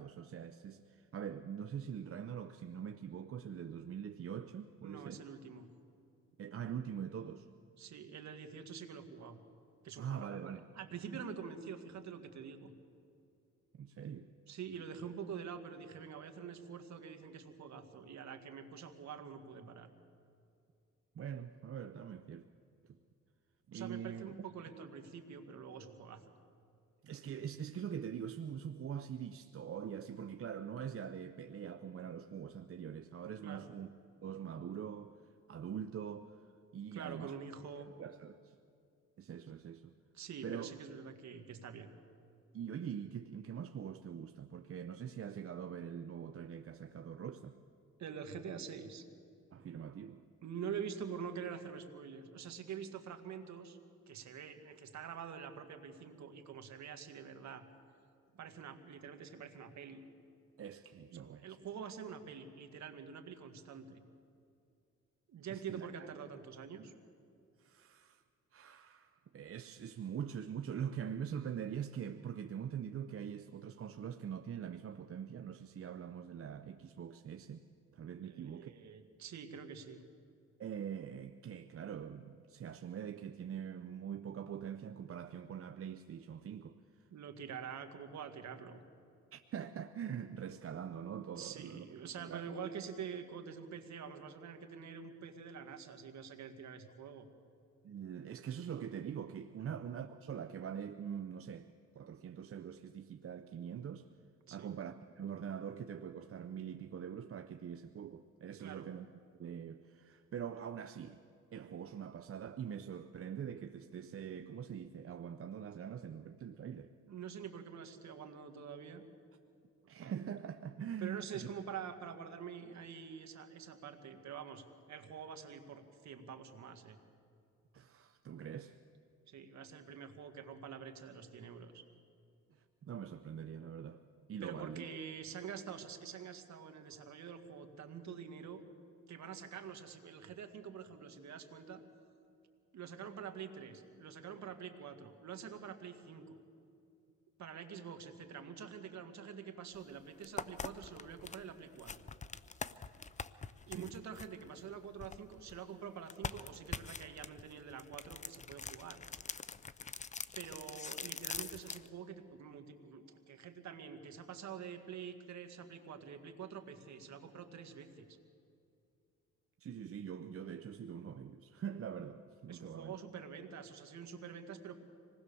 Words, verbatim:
O sea, es, es... A ver, no sé si el Ragnarok, si no me equivoco, es el del dos mil dieciocho. No, es el último. Eh, ah, el último de todos. Sí, el del dieciocho sí que lo he jugado. Que es un ah, juego. Vale, vale. Al principio no me convenció, fíjate lo que te digo. ¿En serio? Sí, y lo dejé un poco de lado, pero dije, venga, voy a hacer un esfuerzo que dicen que es un juegazo. Y a la que me puse a jugarlo no pude parar. Bueno, a ver, también cierto. O sea, y... me pareció un poco lento al principio, pero luego es un juegazo. Es que es, es que es lo que te digo, es un, es un juego así de historia, así, porque claro, no es ya de pelea como eran los juegos anteriores, ahora es claro. más un juego maduro, adulto y... Claro, con un hijo... Es eso, es eso. Sí, pero, pero sí que es verdad que, que está bien. Y oye, ¿y qué, qué más juegos te gustan? Porque no sé si has llegado a ver el nuevo trailer que ha sacado Rockstar. El del G T A seis. Afirmativo. No lo he visto por no querer hacer spoilers. O sea, sí que he visto fragmentos que se ve, que está grabado en la propia Play cinco y como se ve así de verdad, parece una, literalmente es que parece una peli. Es que no, o sea, el juego va a ser una peli, literalmente, una peli constante. Ya es entiendo por qué han tardado tantos años. Es, es mucho, es mucho. Lo que a mí me sorprendería es que, porque tengo entendido que hay otras consolas que no tienen la misma potencia. No sé si hablamos de la Xbox S, tal vez me equivoque. Eh, sí, creo que sí. Eh, que claro, se asume de que tiene muy poca potencia en comparación con la PlayStation cinco. Lo tirará como pueda tirarlo. Rescalando, ¿no? Todo. Sí, o sea, pero igual que si te desde un P C, vamos, vas a tener que tener un P C de la NASA si vas a querer tirar ese juego. Es que eso es lo que te digo, que una, una consola que vale, no sé, cuatrocientos euros si es digital, quinientos, sí. a comparación con un ordenador que te puede costar mil y pico de euros para que tire ese juego. Eso claro. es lo que... Eh, pero aún así, el juego es una pasada y me sorprende de que te estés, eh, ¿cómo se dice?, aguantando las ganas de no verte el tráiler. No sé ni por qué me las estoy aguantando todavía. Pero no sé, es como para, para guardarme ahí esa, esa parte. Pero vamos, el juego va a salir por cien pavos o más, ¿eh? ¿Tú crees? Sí, va a ser el primer juego que rompa la brecha de los cien euros. No me sorprendería, la verdad. Y Pero porque vale. se han gastado, o sea, es que se han gastado en el desarrollo del juego tanto dinero que van a sacarlo. O sea, si el G T A cinco, por ejemplo, si te das cuenta, lo sacaron para Play tres, lo sacaron para Play cuatro, lo han sacado para Play cinco, para la Xbox, etcétera. Mucha gente, claro, mucha gente que pasó de la Play tres a la Play cuatro se lo volvió a comprar en la Play cuatro. Y mucha otra gente que pasó de la cuatro a la cinco se lo ha comprado para la cinco, o sí que es verdad que ahí ya no tenía el de la cuatro que se puede jugar. Pero literalmente es un juego que, te, que gente también que se ha pasado de Play tres a Play cuatro y de Play cuatro a P C, se lo ha comprado tres veces. Sí, sí, sí, yo, yo de hecho he sido uno de ellos, la verdad. Es un juego superventas, o sea, ha sido un superventas, pero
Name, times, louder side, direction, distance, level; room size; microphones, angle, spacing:
voice 1, 0.0-5.2 6.4-7.5 10.0-10.7 13.7-14.3 21.1-22.4 22.8-23.0 23.7-24.4 27.0-33.9 34.2-35.2 35.5-37.3 37.8-38.6 39.2-39.9 40.4-40.7 42.5-47.6 49.5-50.2 60.6-61.6 65.5-66.1 67.6-68.2 68.5-77.6 77.9-78.7 80.6-87.1 89.3-91.9 92.2-92.4 97.8-101.7 101.9-104.1 104.5-109.1 109.4-111.2 111.5-116.9 119.9-121.5 127.7-128.8 132.5-134.0 134.3-134.9 153.7-153.9 169.6-173.0, right 8 dB, 50° right, 0.8 m, -44 dB
voice 2, 4.8-5.6 7.8-9.4 9.8-10.3 10.7-12.7 14.5-19.9 23.7-26.2 33.4-33.7 36.9-37.9 40.1-41.9 48.0-49.1 50.4-53.8 54.1-57.6 58.4-60.0 60.9-64.0 65.3-66.9 78.2-80.0 87.1-88.8 91.4-97.3 104.5-104.7 108.6-108.9 117.0-119.0 121.0-127.0 129.3-131.8 134.4-138.6 139.1-141.8 142.7-146.4 147.4-152.0 153.7-159.0 160.4-168.2 172.5-174.8, right 7 dB, 65° right, 2.2 m, -46 dB
Pocky box and pack open, 149.7-149.8 150.2-155.6 156.1-161.9, left 5 dB, 25° left, 0.7 m, -44 dB
26.0 x 19.5 x 7.0 m
cardioid pair, 90°, 30 cm